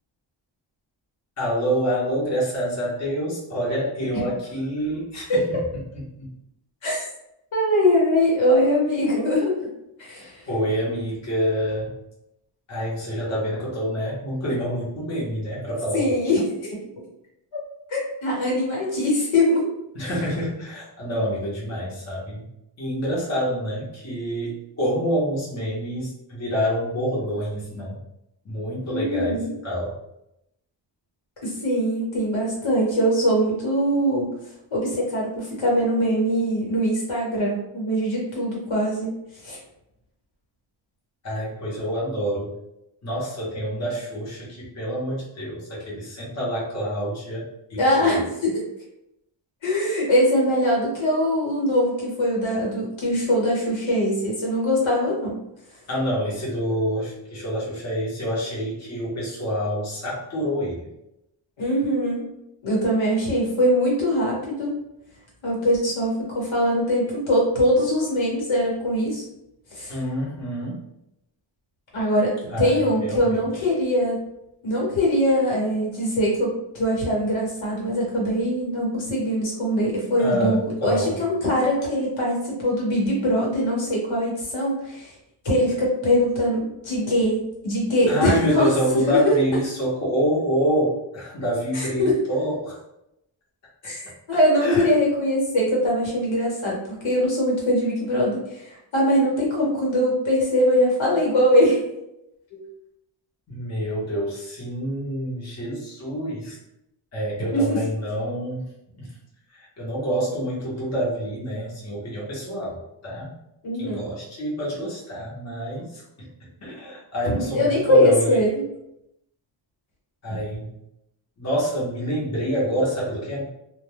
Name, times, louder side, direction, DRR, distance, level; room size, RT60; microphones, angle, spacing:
voice 1, 1.4-6.3 10.5-11.9 12.7-16.1 20.0-22.5 22.8-27.9 28.4-29.9 41.2-42.5 43.0-48.2 55.9-60.8 69.9-70.8 72.5-73.4 80.2-81.2 88.1-92.8 94.6-94.9 103.5-106.6 107.1-108.6 108.9-109.2 109.5-113.3 113.8-116.3 116.6-118.4 120.2-120.7 121.4-123.4, equal, 35° left, -6 dB, 0.8 m, -27 dB
voice 2, 7.5-9.7 10.0-10.4 15.9-16.8 17.5-17.6 17.9-19.6 20.0-20.1 28.9-29.5 31.4-34.3 34.7-39.1 39.4-39.6 47.7-48.5 49.6-55.4 61.6-62.2 62.6-64.7 65.4-69.2 69.7-70.0 71.9-74.1 74.6-85.1 85.4-87.4 87.6-88.7 89.1-89.3 91.7-92.1 93.8-101.8 102.5-102.6 107.5-107.8 113.6-114.0 117.2-118.6 120.3-120.4, equal, 85° left, -4 dB, 1.2 m, -22 dB
2.2 x 2.2 x 3.2 m, 0.84 s
wide cardioid pair, 155°, 45 cm